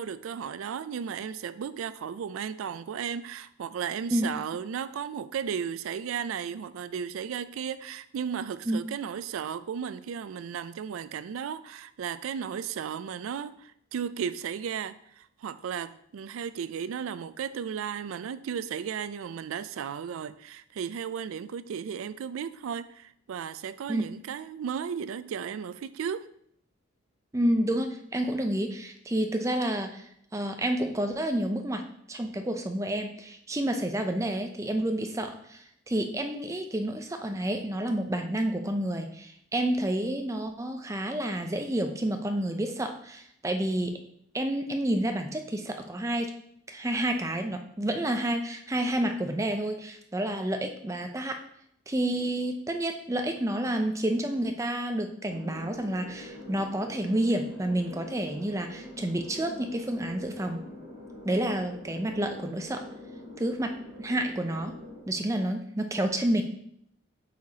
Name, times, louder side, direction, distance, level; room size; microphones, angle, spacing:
voice 1, 0.0-26.3, right 7 dB, 90° right, 0.3 m, -35 dB
voice 2, 27.3-30.0 30.3-31.8 32.1-43.9 44.3-46.3 46.7-51.4 51.9-60.6 61.2-62.8 63.4-63.7 64.0-64.7 65.1-66.4, right 1 dB, 15° right, 0.5 m, -29 dB
sound 1, 55.3-65.0, left 1 dB, 30° right, 2.7 m, -44 dB
7.9 x 4.8 x 2.8 m
head